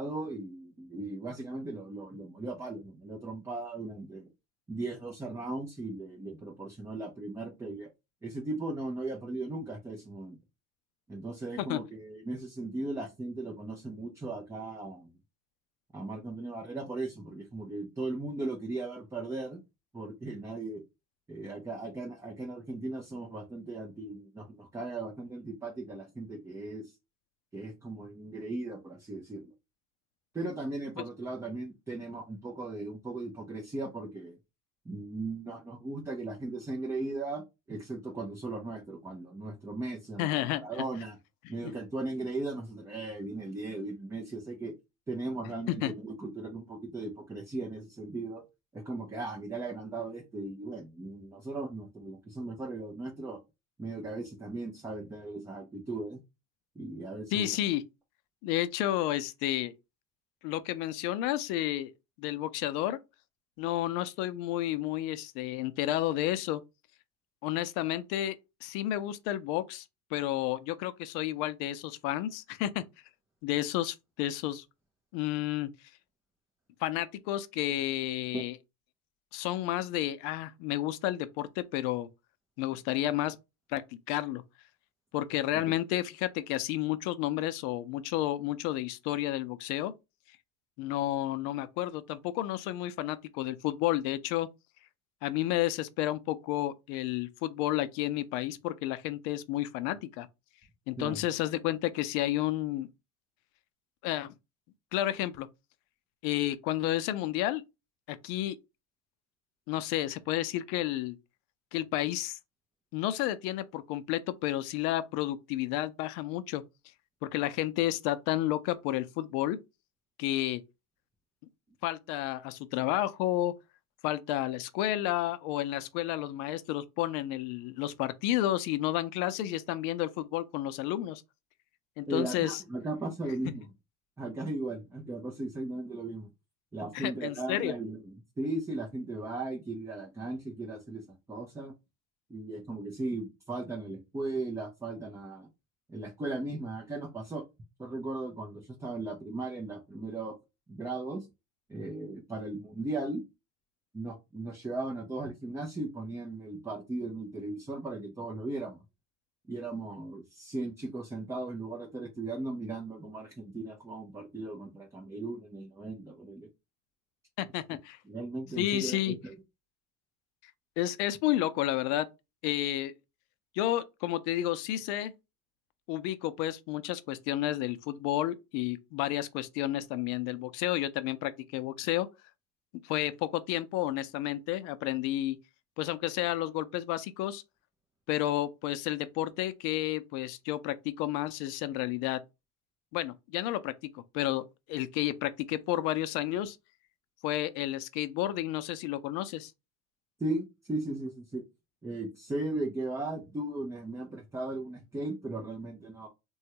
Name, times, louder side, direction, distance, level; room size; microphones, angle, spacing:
voice 1, 0.0-4.3 4.7-7.9 8.2-10.4 11.1-15.1 15.9-19.6 19.9-20.8 21.3-26.9 27.5-29.5 30.3-34.4 34.9-41.2 41.5-44.7 45.1-48.4 48.7-53.4 53.8-56.2 56.8-57.6 78.3-78.4 85.5-85.6 101.0-101.2 132.1-133.7 134.2-136.3 136.7-141.7 142.3-145.5 145.9-147.4 147.8-150.3 150.7-151.3 151.7-153.2 153.9-158.8 159.5-166.5 168.1-169.4 200.2-201.4 201.8-206.1, right 2 dB, 10° right, 0.3 m, -37 dB
voice 2, 40.2-40.6 41.6-41.7 45.7-45.9 57.3-57.8 58.4-59.7 60.4-61.9 62.2-63.0 63.6-66.6 67.4-68.4 68.6-69.8 70.1-72.8 73.4-74.6 75.1-75.7 76.8-78.6 79.3-82.1 82.6-83.4 83.7-83.8 84.1-84.4 85.1-89.9 90.8-94.5 95.2-100.3 100.9-102.9 104.0-104.3 104.9-105.5 106.2-107.6 108.1-108.6 109.7-111.2 111.7-112.4 112.9-116.6 117.2-119.6 120.2-120.6 121.8-123.5 124.0-131.2 132.0-132.6 136.9-137.7 167.4-168.0 168.6-169.2 170.8-172.1 172.4-172.9 173.6-175.1 175.9-182.1 182.8-185.4 185.8-187.4 188.1-192.2 192.9-196.6 197.2-199.5, left 14 dB, 65° left, 0.5 m, -31 dB
3.0 x 2.3 x 2.8 m
supercardioid pair, 110°, 40 cm